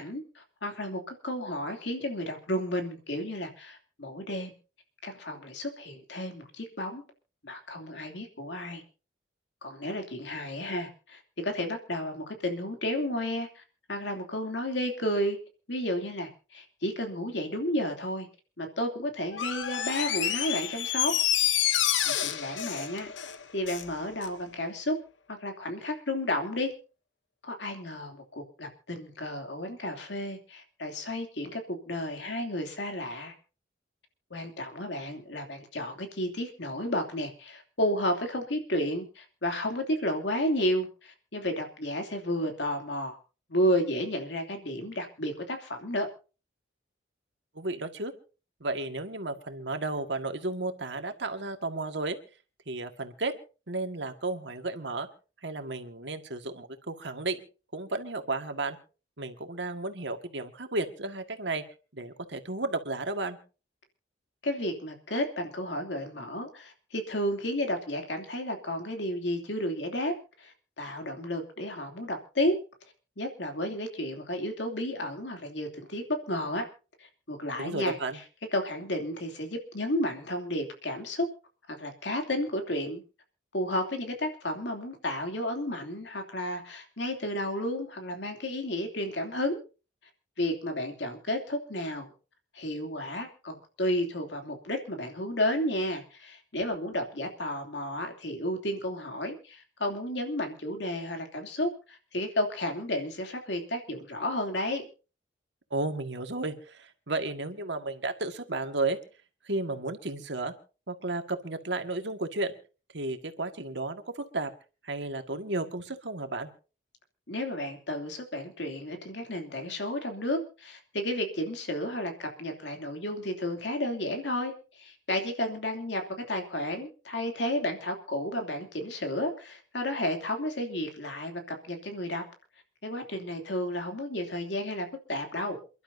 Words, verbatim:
ảnh hoặc là một cái câu hỏi khiến cho người đọc rùng mình, kiểu như là mỗi đêm căn phòng lại xuất hiện thêm một chiếc bóng mà không ai biết của ai. Còn nếu là chuyện hài á ha, thì có thể bắt đầu bằng một cái tình huống tréo ngoe hoặc là một câu nói gây cười. Ví dụ như là chỉ cần ngủ dậy đúng giờ thôi mà tôi cũng có thể gây ra ba vụ náo loạn trong xóm. Còn chuyện lãng mạn á, thì bạn mở đầu bằng cảm xúc hoặc là khoảnh khắc rung động đi. Có ai ngờ một cuộc gặp tình cờ ở quán cà phê lại xoay chuyển cả cuộc đời hai người xa lạ. Quan trọng á bạn là bạn chọn cái chi tiết nổi bật nè, phù hợp với không khí truyện và không có tiết lộ quá nhiều. Như vậy độc giả sẽ vừa tò mò, vừa dễ nhận ra cái điểm đặc biệt của tác phẩm nữa. Thú vị đó chứ. Vậy nếu như mà phần mở đầu và nội dung mô tả đã tạo ra tò mò rồi ấy, thì à, phần kết nên là câu hỏi gợi mở hay là mình nên sử dụng một cái câu khẳng định cũng vẫn hiệu quả hả bạn? Mình cũng đang muốn hiểu cái điểm khác biệt giữa hai cách này để có thể thu hút độc giả đó bạn. Cái việc mà kết bằng câu hỏi gợi mở thì thường khiến cho độc giả cảm thấy là còn cái điều gì chưa được giải đáp, tạo động lực để họ muốn đọc tiếp, nhất là với những cái chuyện mà có yếu tố bí ẩn hoặc là nhiều tình tiết bất ngờ á. Ngược Đúng lại rồi đó nha, bạn. cái câu khẳng định thì sẽ giúp nhấn mạnh thông điệp, cảm xúc hoặc là cá tính của truyện, phù hợp với những cái tác phẩm mà muốn tạo dấu ấn mạnh hoặc là ngay từ đầu luôn, hoặc là mang cái ý nghĩa truyền cảm hứng. Việc mà bạn chọn kết thúc nào hiệu quả còn tùy thuộc vào mục đích mà bạn hướng đến nha. Để mà muốn độc giả tò mò á, thì ưu tiên câu hỏi, còn muốn nhấn mạnh chủ đề hoặc là cảm xúc thì cái câu khẳng định sẽ phát huy tác dụng rõ hơn đấy. Ồ, mình hiểu rồi. Vậy nếu như mà mình đã tự xuất bản rồi ấy, khi mà muốn chỉnh sửa hoặc là cập nhật lại nội dung của truyện thì cái quá trình đó nó có phức tạp hay là tốn nhiều công sức không hả bạn? Nếu mà bạn tự xuất bản truyện ở trên các nền tảng số trong nước thì cái việc chỉnh sửa hoặc là cập nhật lại nội dung thì thường khá đơn giản thôi. Bạn chỉ cần đăng nhập vào cái tài khoản, thay thế bản thảo cũ bằng bản chỉnh sửa, sau đó hệ thống nó sẽ duyệt lại và cập nhật cho người đọc. Cái quá trình này thường là không mất nhiều thời gian hay là phức tạp đâu.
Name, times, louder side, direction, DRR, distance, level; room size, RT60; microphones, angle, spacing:
voice 1, 0.0-4.5 5.0-7.0 7.4-8.8 9.6-13.6 13.9-15.4 15.7-18.3 18.6-21.1 22.0-25.0 25.3-26.7 27.4-33.3 34.3-43.2 43.5-46.1 64.4-72.6 73.2-76.7 77.0-78.0 78.5-81.3 81.7-83.0 83.5-89.6 90.4-92.1 92.5-104.9 117.3-132.2 132.8-135.6, left 1 dB, 70° left, 4 dB, 2.9 m, -32 dB
Door, 19.3-23.9 24.2-24.3, left 11 dB, 85° left, 1.0 m, -28 dB
voice 2, 47.6-48.1 48.6-52.2 52.7-53.4 53.7-55.1 55.4-57.4 57.7-58.8 59.2-61.6 61.9-63.4 77.6-78.2 105.7-109.0 109.4-110.5 110.9-112.5 112.9-114.5 114.8-116.5, right 2 dB, 70° right, 6 dB, 1.8 m, -33 dB
28.5 x 11.5 x 2.7 m, 0.35 s
head